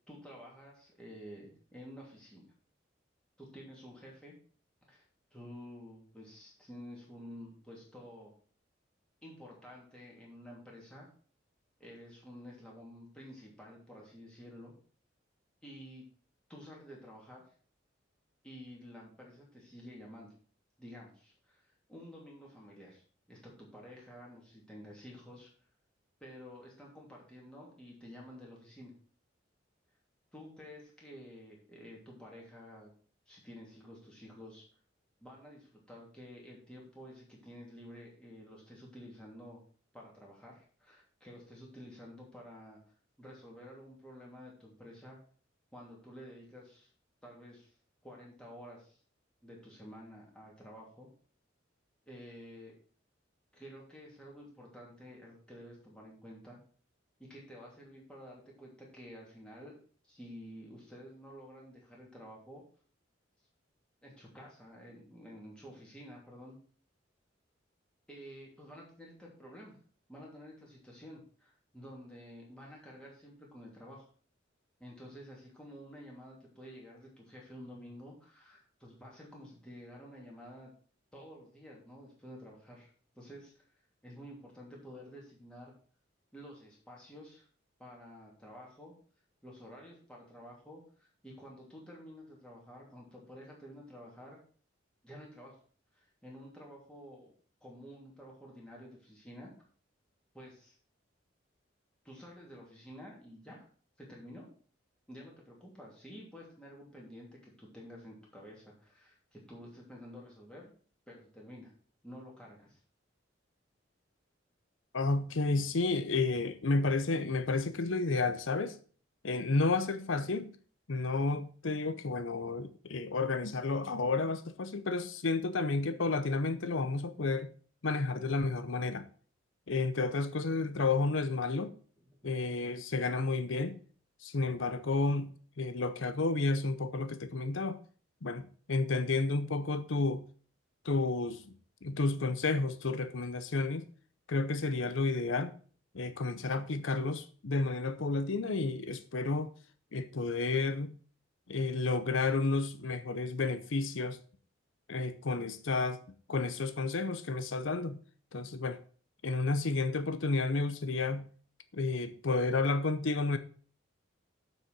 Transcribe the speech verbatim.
tú trabajas eh, en una oficina, tú tienes un jefe, tú pues tienes un puesto importante en una empresa, eres un eslabón principal, por así decirlo, y tú sales de trabajar y la empresa te sigue llamando, digamos, un domingo familiar. Está tu pareja, no sé si tengas hijos, pero están compartiendo y te llaman de la oficina. ¿Tú crees que eh, tu pareja, si tienes hijos, tus hijos, van a disfrutar que el tiempo ese que tienes libre eh, lo estés utilizando para trabajar, que lo estés utilizando para resolver algún problema de tu empresa cuando tú le dedicas tal vez cuarenta horas de tu semana al trabajo? Eh, Creo que es algo importante, algo que debes tomar en cuenta y que te va a servir para darte cuenta que al final, si ustedes no logran dejar el trabajo en su casa, en, en su oficina, perdón, eh, pues van a tener este problema, van a tener esta situación donde van a cargar siempre con el trabajo. Entonces, así como una llamada te puede llegar de tu jefe un domingo, pues va a ser como si te llegara una llamada todos los días, ¿no? Después de trabajar. Entonces, es muy importante poder designar los espacios para trabajo, los horarios para trabajo, y cuando tú terminas de trabajar, cuando tu pareja termina de trabajar, ya no hay trabajo. En un trabajo común, un trabajo ordinario de oficina, pues tú sales de la oficina y ya, se terminó. Ya no te preocupas. Sí, puedes tener algún pendiente que tú tengas en tu cabeza, que tú estés pensando resolver, pero se termina, no lo cargas. Ok, sí, eh, me parece, me parece que es lo ideal, ¿sabes? Eh, no va a ser fácil, no te digo que, bueno, eh, organizarlo ahora va a ser fácil, pero siento también que paulatinamente lo vamos a poder manejar de la mejor manera. Eh, entre otras cosas, el trabajo no es malo, eh, se gana muy bien, sin embargo, eh, lo que agobia es un poco lo que te comentaba. Bueno, entendiendo un poco tu, tus, tus consejos, tus recomendaciones, creo que sería lo ideal eh, comenzar a aplicarlos de manera paulatina y espero eh, poder eh, lograr unos mejores beneficios eh, con estas, con estos consejos que me estás dando. Entonces, bueno, en una siguiente oportunidad me gustaría eh, poder hablar contigo. nue-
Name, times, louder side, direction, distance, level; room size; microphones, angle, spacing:
voice 1, 0.1-2.4 3.4-4.3 4.8-5.0 5.3-8.3 9.2-11.1 11.8-14.7 15.6-16.1 16.5-17.4 18.4-20.3 20.8-23.0 23.3-25.5 26.2-28.9 30.3-32.9 33.3-34.6 35.2-39.6 39.9-42.8 43.2-45.2 45.7-46.9 47.2-47.7 48.0-49.0 49.4-51.1 52.1-52.7 53.5-56.6 57.2-59.7 60.0-62.6 64.0-66.6 68.1-69.8 70.1-74.1 74.8-80.7 81.1-82.9 83.1-83.8 84.0-85.7 86.3-87.5 87.8-88.9 89.4-94.4 95.0-95.6 95.9-97.3 97.6-99.5 100.3-100.7 102.0-103.7 104.0-104.5 105.1-110.7 111.1-111.7 112.0-112.8 132.0-132.1, equal, 5° left, 2.8 m, -51 dB
voice 2, 114.9-118.8 119.2-120.5 120.9-127.5 127.8-129.0 129.7-131.7 132.2-133.8 134.2-137.8 138.2-140.2 140.8-141.4 141.8-143.9 144.3-145.5 145.9-149.5 149.9-150.9 151.5-154.2 154.9-156.0 156.3-158.0 158.3-158.8 159.2-161.3 161.7-163.4, left 3 dB, 80° left, 0.7 m, -31 dB
7.4 x 6.4 x 6.1 m
head